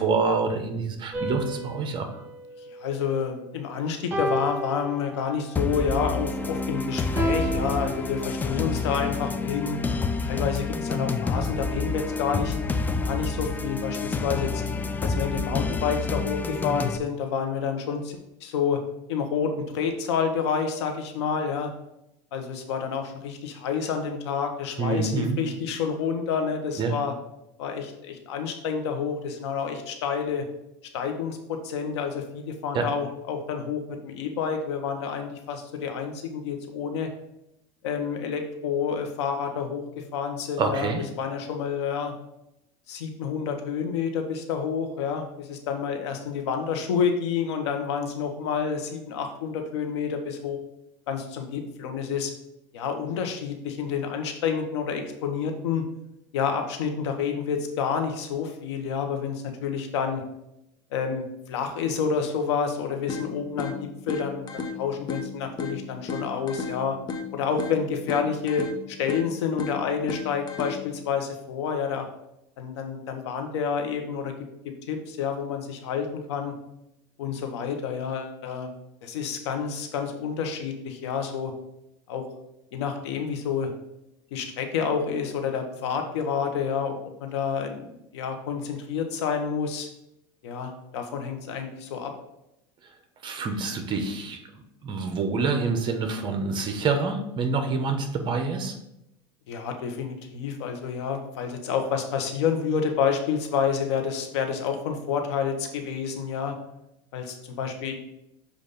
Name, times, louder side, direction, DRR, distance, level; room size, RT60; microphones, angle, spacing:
voice 1, 0.0-2.1 24.8-25.4 26.8-26.9 32.7-32.9 40.6-41.0 93.2-94.4 94.8-98.8, right 4 dB, 35° right, 6 dB, 0.9 m, -26 dB
sound 1, 1.1-3.5 4.1-5.6 7.1-8.8, right 1 dB, 15° right, 1.9 m, -32 dB
voice 2, 2.7-9.8 10.2-12.6 13.0-14.6 15.0-18.8 19.1-21.7 22.3-27.1 27.6-30.5 30.9-37.1 37.8-42.1 42.9-50.6 51.1-52.3 52.7-55.8 56.3-60.2 60.9-67.0 67.3-72.1 72.6-74.3 74.9-76.5 77.2-78.7 79.0-81.5 82.1-82.2 82.7-83.7 84.3-86.9 87.2-89.9 90.4-92.1 99.5-106.5 107.1-107.9, left 6 dB, 90° left, 5 dB, 1.0 m, -29 dB
sound 2, 5.6-17.0, left 4 dB, 15° left, 0.3 m, -28 dB
sound 3, 63.1-71.1, left 5 dB, 30° left, 0.7 m, -35 dB
7.0 x 2.6 x 5.2 m, 0.84 s
supercardioid pair, 120°, 14 cm